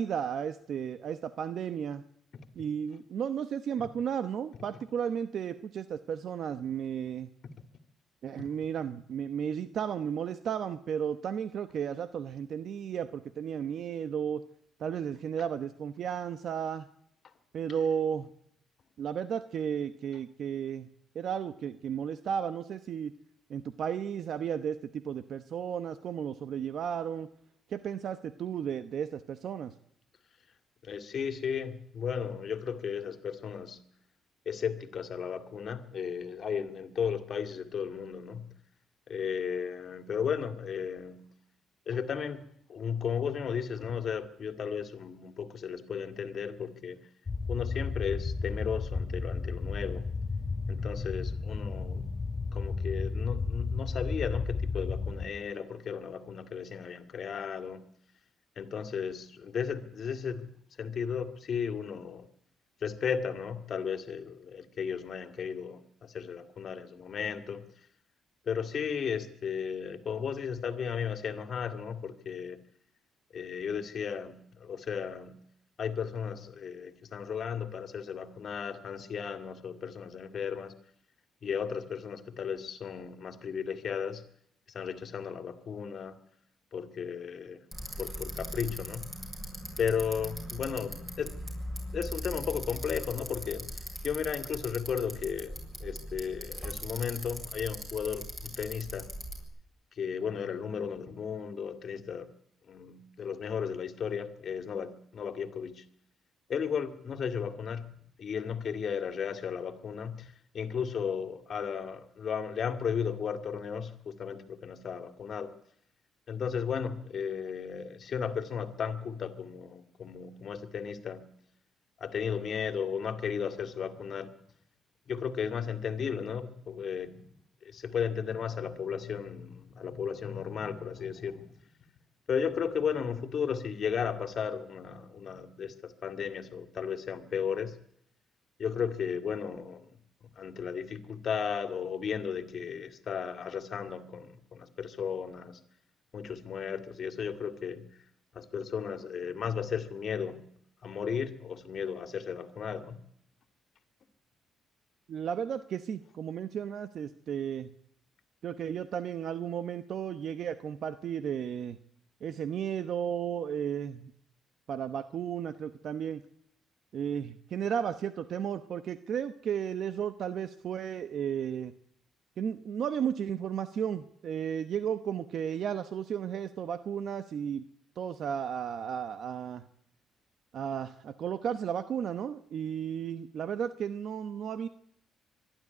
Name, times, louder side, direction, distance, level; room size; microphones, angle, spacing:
voice 1, 0.0-2.0 2.6-7.3 8.2-14.4 14.8-16.9 17.5-18.3 19.0-20.9 21.1-23.1 23.5-27.3 27.7-29.7 155.1-157.7 158.4-161.8 162.2-164.1 164.7-166.2 166.9-171.7 172.4-177.6 178.0-179.7 180.5-184.7, right 8 dB, 65° right, 0.9 m, -34 dB
voice 2, 30.8-33.8 34.5-38.5 39.1-41.3 41.9-42.4 42.7-47.1 47.5-50.1 50.7-52.1 52.5-57.8 58.6-60.5 60.8-62.3 62.8-67.7 68.5-72.6 73.3-75.4 75.8-80.7 81.4-84.2 84.7-86.2 86.7-87.7 88.0-89.1 89.8-91.3 91.9-93.7 94.0-99.1 100.0-102.3 102.7-105.8 106.5-107.8 108.2-115.5 116.3-121.3 122.0-124.3 125.1-127.2 127.6-131.5 132.3-137.8 138.6-145.6 146.1-147.9 148.3-150.5 150.8-153.0, left 7 dB, 55° left, 2.2 m, -35 dB
sound 1, 47.3-55.3, left 4 dB, 30° left, 3.0 m, -33 dB
Bicycle, 87.7-99.4, equal, 15° right, 7.2 m, -40 dB
24.0 x 12.0 x 9.7 m
cardioid pair, 90°, 0 cm